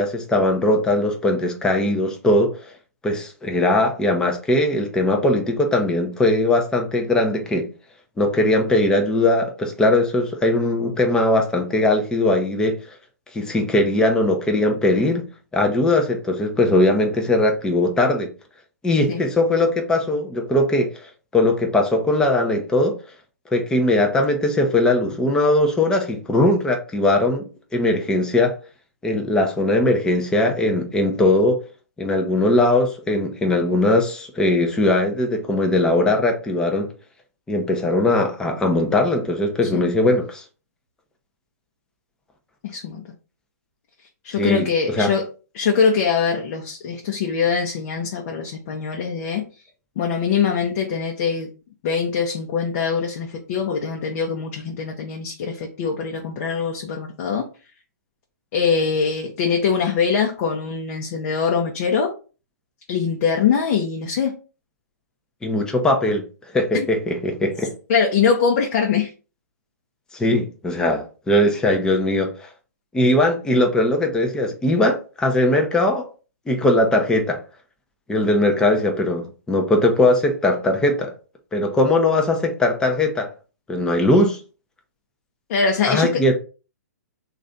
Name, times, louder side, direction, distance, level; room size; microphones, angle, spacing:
voice 1, 0.0-2.6 3.0-7.7 8.2-13.0 13.3-15.2 15.5-18.3 18.8-21.1 21.3-23.0 23.5-28.5 29.0-31.6 32.0-36.9 37.5-40.4 44.4-45.1 65.4-66.2 66.5-67.7 70.1-72.5 72.9-76.0 76.5-77.4 78.1-81.1 81.5-83.3 83.7-84.4 85.8-86.3, left 1 dB, 10° left, 0.6 m, -20 dB
voice 2, 42.6-43.0 44.2-45.2 45.5-49.4 50.0-51.5 51.8-57.4 58.5-62.1 62.9-64.3 66.7-66.9 67.9-69.1 85.5-86.1, left 6 dB, 45° left, 0.7 m, -22 dB
3.2 x 2.5 x 3.9 m
hypercardioid pair, 130°, 9 cm